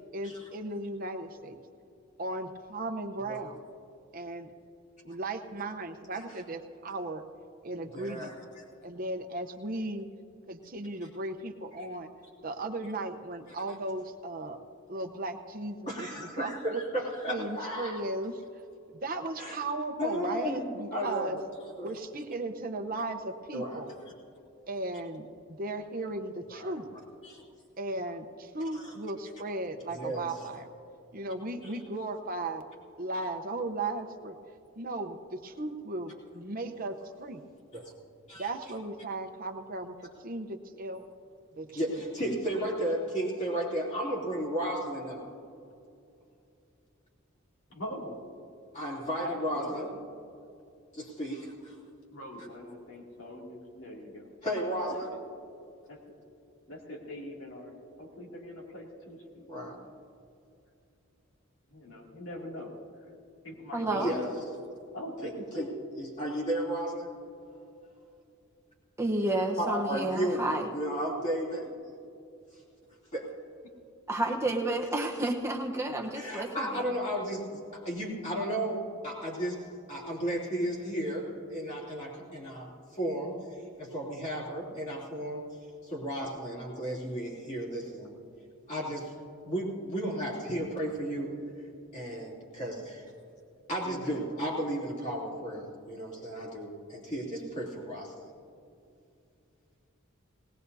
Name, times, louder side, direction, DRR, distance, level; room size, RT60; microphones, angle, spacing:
voice 1, 0.1-1.6 2.2-3.6 4.1-4.5 5.0-7.2 7.6-8.3 8.8-10.1 10.5-12.1 12.4-14.6 14.9-16.8 17.3-18.3 18.9-21.4 21.8-24.0 24.7-26.8 27.8-30.7 31.1-32.7 33.0-34.4 34.8-37.4 38.4-41.1 41.5-42.0, right 2 dB, 40° right, 5 dB, 0.9 m, -36 dB
voice 2, 7.9-8.6 10.6-10.7 15.9-18.0 19.4-19.6 20.0-21.4 21.8-21.9 23.5-23.8 26.5-26.7 27.2-27.4 28.7-28.9 29.9-30.4 31.6-31.7 37.7-37.9 38.3-38.5 41.7-45.3 48.7-49.9 50.9-51.7 54.4-55.1 59.5-59.8 63.9-64.2 65.2-65.7 66.0-67.2 69.6-71.9 73.1-73.3 76.1-83.4 83.8-85.4 85.8-88.1 88.7-89.1 89.4-91.4 91.9-93.0 93.7-98.3, equal, 35° left, -5 dB, 3.2 m, -34 dB
voice 3, 47.7-48.2 49.2-49.8 52.1-54.3 55.9-56.0 56.7-59.5 61.7-62.7 63.4-64.3 64.9-65.7 74.3-74.4 93.8-94.2, left 1 dB, 70° left, -2 dB, 2.7 m, -42 dB
voice 4, 63.7-64.1 69.0-70.7 74.1-76.8, right 2 dB, 15° right, 1 dB, 1.0 m, -30 dB
20.5 x 19.0 x 2.8 m, 2.5 s
head